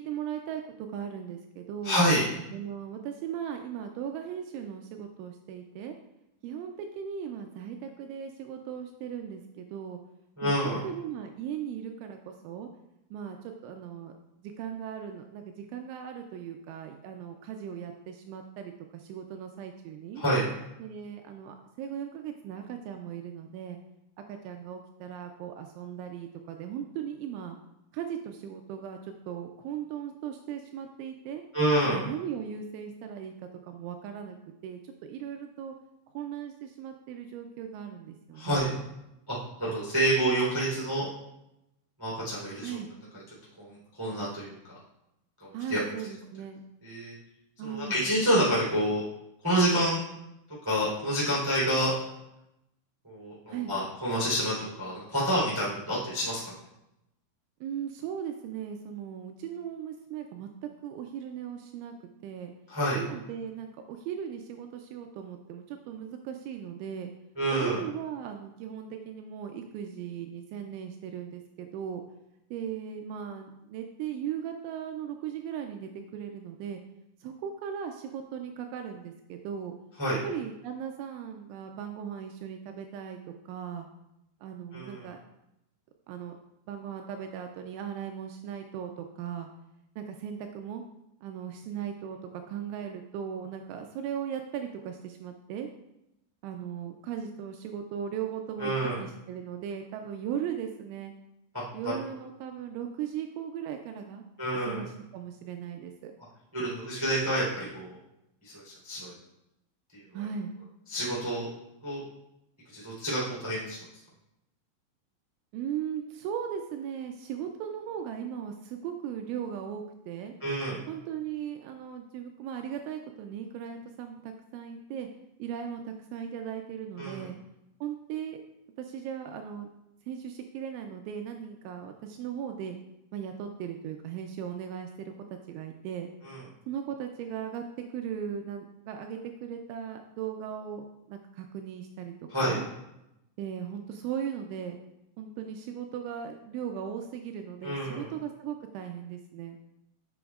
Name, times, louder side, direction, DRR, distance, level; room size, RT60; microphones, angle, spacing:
voice 1, 0.0-2.0 2.5-5.9 6.4-10.0 10.4-12.7 13.1-20.2 20.8-23.8 24.3-27.6 27.9-31.4 32.0-34.4 34.6-35.8 36.1-38.6 42.6-42.9 45.5-46.7 47.6-48.0 53.5-53.7 57.6-62.0 62.2-62.5 63.0-67.1 67.5-72.0 72.5-76.8 77.2-79.7 80.2-83.2 83.5-83.9 84.4-85.2 86.1-86.4 86.7-89.5 90.0-90.8 91.2-95.7 96.4-101.1 101.7-104.2 104.7-106.1 110.1-110.5 115.5-120.3 120.9-125.1 125.4-127.4 127.8-128.4 128.8-129.7 130.1-132.8 133.1-136.1 136.7-137.6 137.9-142.1 142.4-142.7 143.4-144.8 145.2-149.6, right 8 dB, 85° right, 4 dB, 2.7 m, -38 dB
voice 2, 1.8-2.2 10.4-10.8 20.1-20.4 31.5-32.0 38.3-38.7 39.3-41.1 42.0-42.8 43.6-44.5 45.4-45.8 46.8-47.1 47.6-49.0 49.4-50.0 50.6-51.9 53.0-56.4 62.7-63.0 67.4-67.8 80.0-80.2 84.7-85.1 98.6-99.0 101.5-101.9 104.4-104.8 106.5-108.0 108.4-109.1 109.9-110.0 110.9-111.5 111.8-112.0 112.7-113.8 120.4-120.8 127.0-127.3 136.2-136.4 142.3-142.6 147.6-148.1, right 1 dB, 5° right, -7 dB, 1.7 m, -28 dB
11.0 x 7.0 x 2.4 m, 0.88 s
omnidirectional pair, 5.8 m